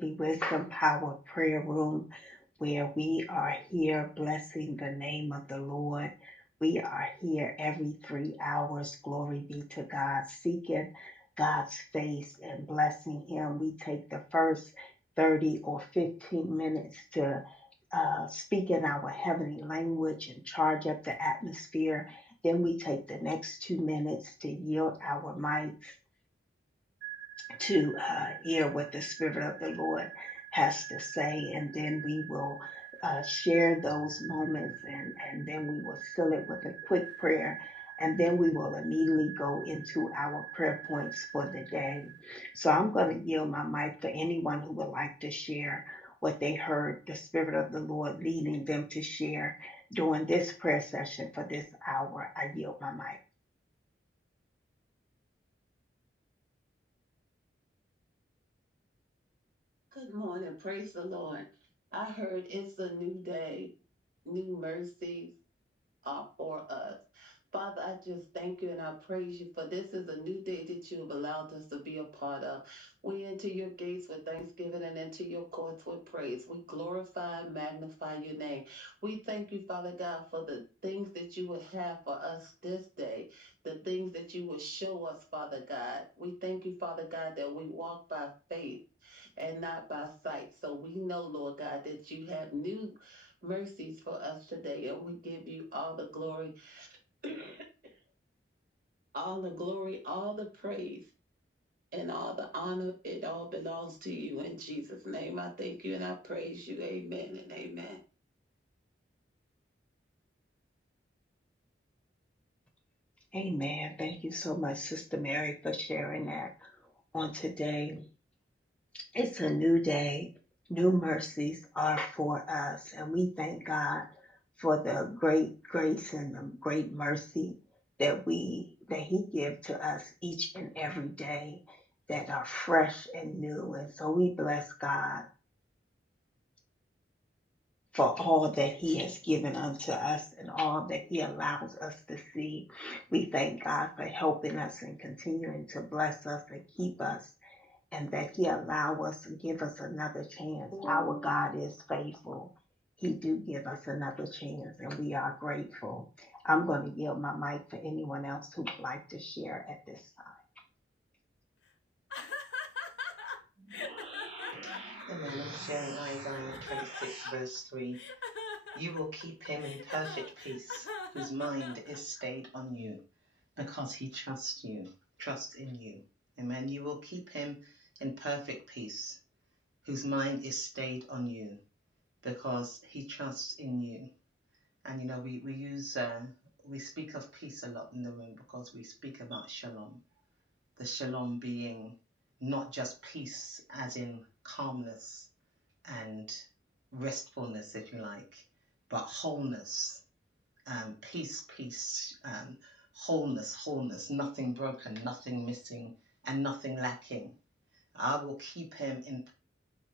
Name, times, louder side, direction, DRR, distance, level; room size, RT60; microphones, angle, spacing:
voice 1, 0.0-6.3 6.6-14.9 15.2-25.9 27.6-53.2 113.3-116.7 117.1-118.1 119.1-120.3 120.7-124.0 124.6-127.6 128.0-131.8 132.1-135.2 137.9-147.6 147.9-152.5 153.0-160.4, left 1 dB, 5° left, 2 dB, 0.4 m, -33 dB
tone rail, 27.0-42.6, right 15 dB, 65° right, 0.3 m, -45 dB
voice 2, 59.9-61.5 61.9-63.7 64.2-65.3 66.0-96.9 97.2-97.9 99.1-101.0 101.9-108.0, equal, 50° right, 2 dB, 1.1 m, -39 dB
sound 1, 162.1-163.4 163.7-165.8 166.3-167.6 167.9-172.2, left 5 dB, 85° left, 0.6 m, -41 dB
sound 2, 163.6-167.4, right 2 dB, 30° right, 0.7 m, -45 dB
voice 3, 164.6-168.0 168.7-170.9 171.1-173.0 173.6-174.9 175.2-176.0 176.4-177.5 178.0-179.1 179.8-181.6 182.2-184.1 184.8-186.3 186.6-190.0 190.8-191.9 192.4-194.2 194.4-195.2 195.8-196.4 196.9-198.4 198.9-200.0 200.7-205.9 206.2-207.3 207.9-209.3, right 1 dB, 85° right, 1 dB, 1.1 m, -38 dB
4.2 x 2.5 x 3.0 m, 0.32 s
head